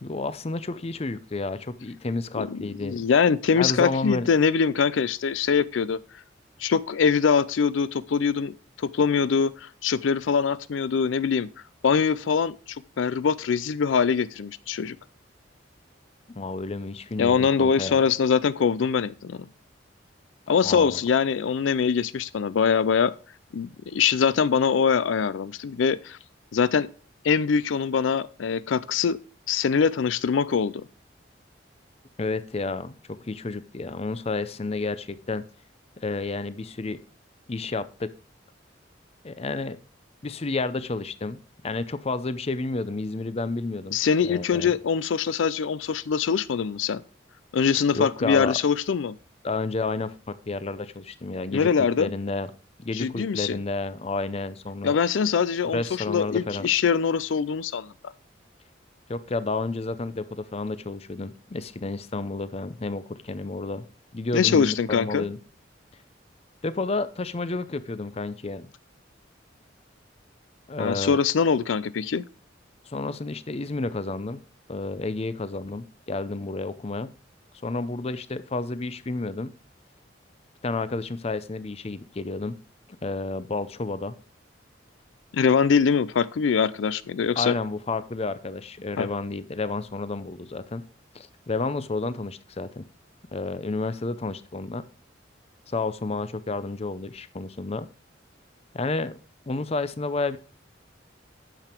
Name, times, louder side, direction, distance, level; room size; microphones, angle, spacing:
voice 1, 0.0-3.1 3.5-4.3 16.4-18.0 20.6-21.0 32.2-35.5 36.0-37.0 37.5-38.1 39.2-39.8 40.2-41.4 41.6-44.0 44.2-44.7 47.9-48.6 49.4-51.7 52.0-52.5 52.8-55.0 55.7-56.7 59.1-63.8 64.1-65.4 66.6-68.7 70.7-71.2 72.9-74.4 74.7-77.1 77.6-79.5 80.6-82.6 83.0-84.2 87.4-90.8 91.1-92.8 93.3-94.8 95.7-97.9 98.7-99.2 99.5-100.4, left 3 dB, 35° left, 0.6 m, -30 dB
voice 2, 2.4-6.0 6.6-11.5 11.8-15.0 17.2-19.5 20.5-23.1 23.5-26.2 26.5-26.9 27.2-29.2 29.5-30.8 43.9-47.0 47.5-49.2 51.5-52.1 52.9-53.6 54.8-58.1 64.3-65.3 70.8-72.3 85.3-87.5 89.0-89.1, left 6 dB, 80° left, 0.4 m, -23 dB
9.0 x 6.9 x 4.5 m
head